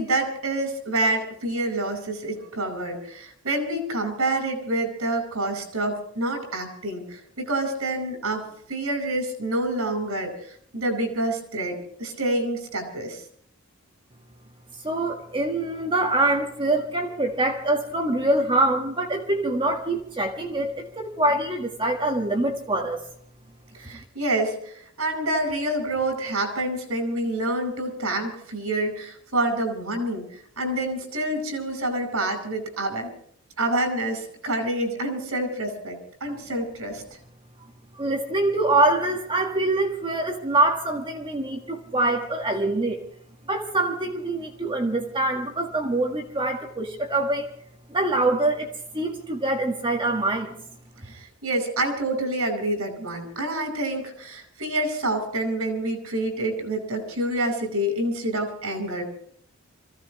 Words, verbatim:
That is where fear losses its power when we compare it with the cost of not acting, because then our fear is no longer the biggest threat, staying stuck is. So, in the end, fear can protect us from real harm, but if we do not keep checking it, it can quietly decide our limits for us. Yes, and the real growth happens when we learn to thank fear for the warning and then still choose our path with our awareness, courage, and self respect and self trust. Listening to all this, I feel like fear is not something we need to fight or eliminate, but something we need to understand because the more we try to push it away, the louder it seems to get inside our minds. Yes, I totally agree that one. And I think fear softens when we treat it with the curiosity instead of anger.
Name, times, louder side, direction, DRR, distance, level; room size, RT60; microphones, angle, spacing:
voice 1, 0.0-13.2 23.8-30.3 30.6-33.1 33.6-37.0 51.0-59.0, right 1 dB, 85° right, 6 dB, 5.0 m, -27 dB
voice 2, 14.8-23.0 38.0-43.0 43.5-47.5 47.9-48.7 48.9-50.5, right 2 dB, 25° right, 2 dB, 1.6 m, -24 dB
26.5 x 16.0 x 3.2 m, 0.63 s
head